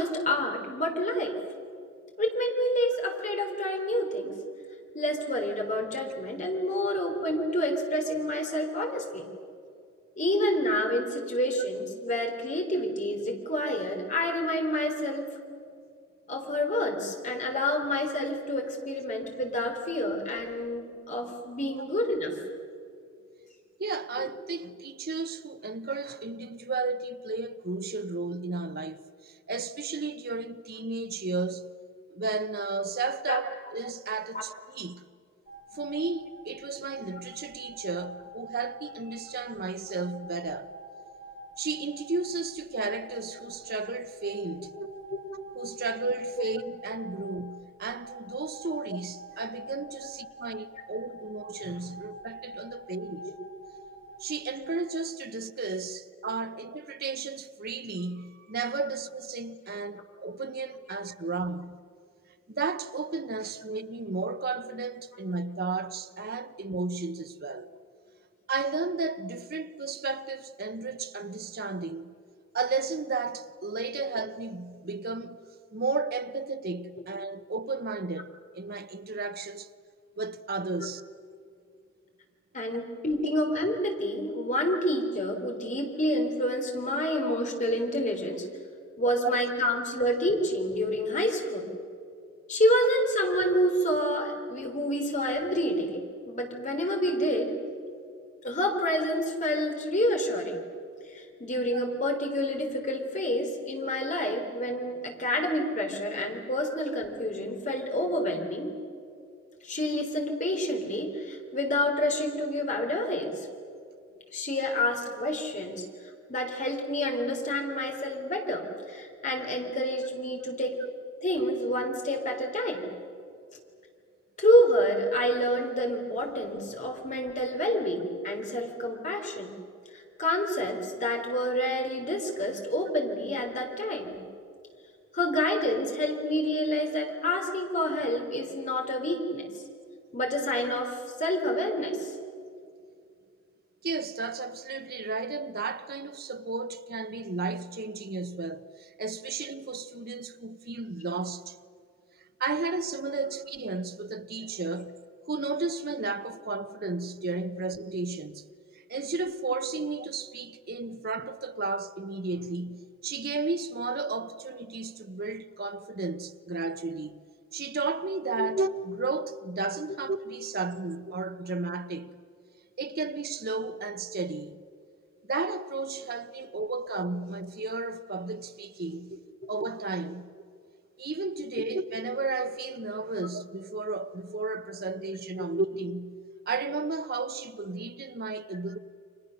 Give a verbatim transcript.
just art but life. It made me less afraid of trying new things, less worried about judgment, and more open to expressing myself honestly. Even now, in situations where creativity is required, I remind myself of her words and allow myself to experiment without fear and of being good enough. Yeah, I think teachers who encourage individuality play a crucial role in our life, especially during teenage years when uh, self doubt is at its peak. For me, it was my literature teacher who helped me understand myself better. She introduced us to characters who struggled, failed, who struggled, failed, and grew. And through those stories, I began to see my own emotions reflected on the page. She encouraged us to discuss our interpretations freely, never dismissing an opinion as wrong. That openness made me more confident in my thoughts and emotions as well. I learned that different perspectives enrich understanding, a lesson that later helped me become more empathetic and open minded in my interactions with others. And speaking of empathy, one teacher who deeply influenced my emotional intelligence was my counselor teaching during high school. She wasn't someone who saw who we saw every day, but whenever we did, her presence felt reassuring. During a particularly difficult phase in my life when academic pressure and personal confusion felt overwhelming, she listened patiently without rushing to give advice. She asked questions that helped me understand myself better and encouraged me to take things one step at a time. Through her, I learned the importance of mental well being and self compassion, concepts that were rarely discussed openly at that time. Her guidance helped me realize that asking for help is not a weakness, but a sign of self awareness. Yes, that's absolutely right, and that kind of support can be life changing as well, especially for students who feel lost. I had a similar experience with a teacher who noticed my lack of confidence during presentations. Instead of forcing me to speak in front of the class immediately, she gave me smaller opportunities to build confidence gradually. She taught me that growth doesn't have to be sudden or dramatic, it can be slow and steady. That approach helped me overcome my fear of public speaking over time. Even today, whenever I feel nervous before a, before a presentation or meeting, I remember how she believed in my ability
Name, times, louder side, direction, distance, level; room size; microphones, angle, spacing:
voice 1, 0.0-1.4 2.2-4.3 4.9-9.2 10.2-15.3 16.3-22.4 24.2-24.3 33.3-33.4 34.3-34.4 45.1-45.2 53.2-53.3 80.8-80.9 82.5-88.5 89.0-91.7 92.5-97.6 98.4-100.6 101.1-108.7 109.6-113.4 114.3-115.8 116.3-120.8 121.2-122.9 124.4-129.6 129.9-134.2 135.1-139.5 140.1-142.1 168.4-168.5 185.4-185.5, equal, 40° left, 3.8 m, -28 dB
voice 2, 23.8-31.6 32.1-35.0 35.7-40.7 41.6-45.1 45.5-53.3 54.2-61.8 62.5-67.7 68.5-72.1 72.5-75.4 75.7-79.7 80.2-81.0 83.2-83.3 87.2-87.4 89.2-89.4 143.8-151.6 152.4-155.0 155.3-158.4 158.9-167.2 167.5-172.1 172.8-174.6 175.3-179.2 179.5-180.3 181.0-186.2 186.5-188.8, right 3 dB, 50° right, 0.9 m, -33 dB
sound 1, 35.5-36.4 36.9-39.4 39.9-42.3 42.6-43.7 44.2-47.4 47.9-54.2 54.6-54.7, right 2 dB, 35° right, 5.4 m, -45 dB
29.5 x 25.0 x 6.7 m
head